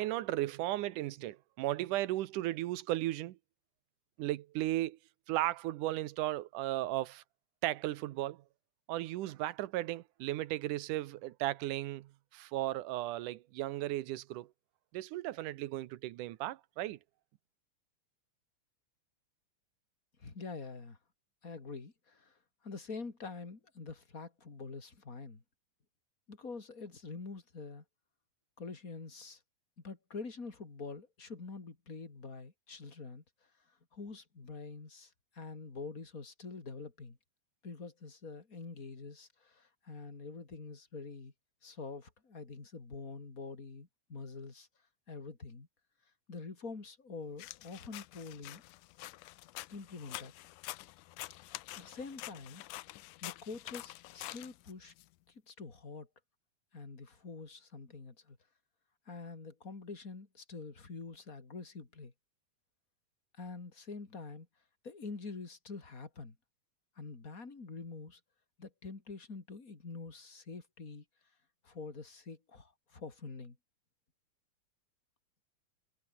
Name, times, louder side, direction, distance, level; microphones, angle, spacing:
voice 1, 0.0-3.4 4.2-5.0 5.3-7.2 7.6-8.4 8.9-14.5 14.9-17.0, right 15 dB, 85° right, 2.4 m, -35 dB
voice 2, 20.2-21.0 21.4-25.4 26.3-27.8 28.6-29.4 29.8-33.2 33.7-37.2 37.6-41.3 41.6-44.7 45.1-45.7 46.3-48.6 49.7-50.3 51.4-52.6 53.2-54.9 55.3-56.1 56.7-58.4 59.0-62.1 63.4-64.5 64.8-66.4 67.0-68.2 68.6-71.0 71.6-73.6, left 4 dB, 25° left, 3.3 m, -46 dB
sound 1, 47.4-55.1, left 18 dB, 90° left, 2.3 m, -47 dB
omnidirectional pair, 3.6 m